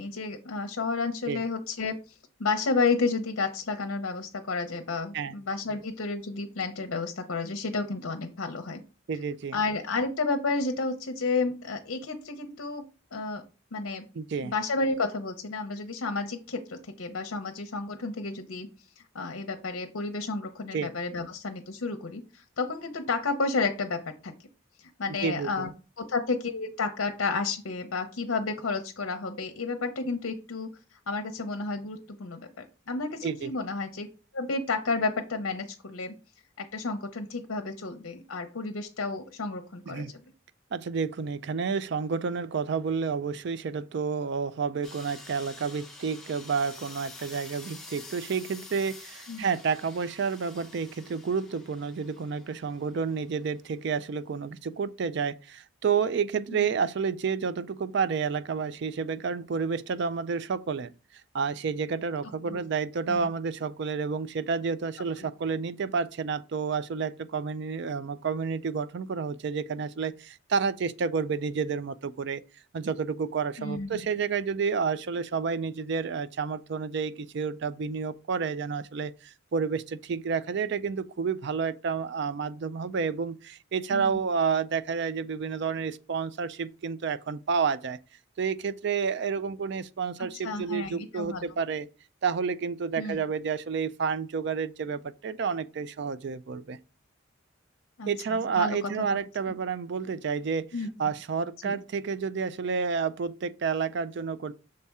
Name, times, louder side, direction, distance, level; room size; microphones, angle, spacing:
voice 1, 0.0-8.8 9.5-12.8 13.1-13.4 13.7-14.1 14.4-18.7 19.0-24.3 24.8-25.7 26.0-30.7 31.1-34.1 34.3-36.1 36.6-40.1 49.3-49.4 56.5-56.7 62.5-62.6 63.1-63.3 65.2-65.3 73.6-74.0 83.9-84.1 90.4-91.5 93.0-93.2 98.0-99.1 100.7-100.9 101.6-101.8, left 3 dB, 70° left, 0.7 m, -31 dB
voice 2, 9.1-9.6 14.2-14.5 20.7-20.9 25.2-25.7 33.2-33.5 39.9-40.1 40.7-60.9 61.3-72.4 72.7-88.0 88.4-91.9 92.2-96.8 98.1-100.7 101.0-104.5, right 5 dB, 55° right, 0.4 m, -30 dB
sound 1, 44.8-53.4, left 3 dB, ahead, 0.7 m, -48 dB
6.5 x 4.2 x 3.5 m
head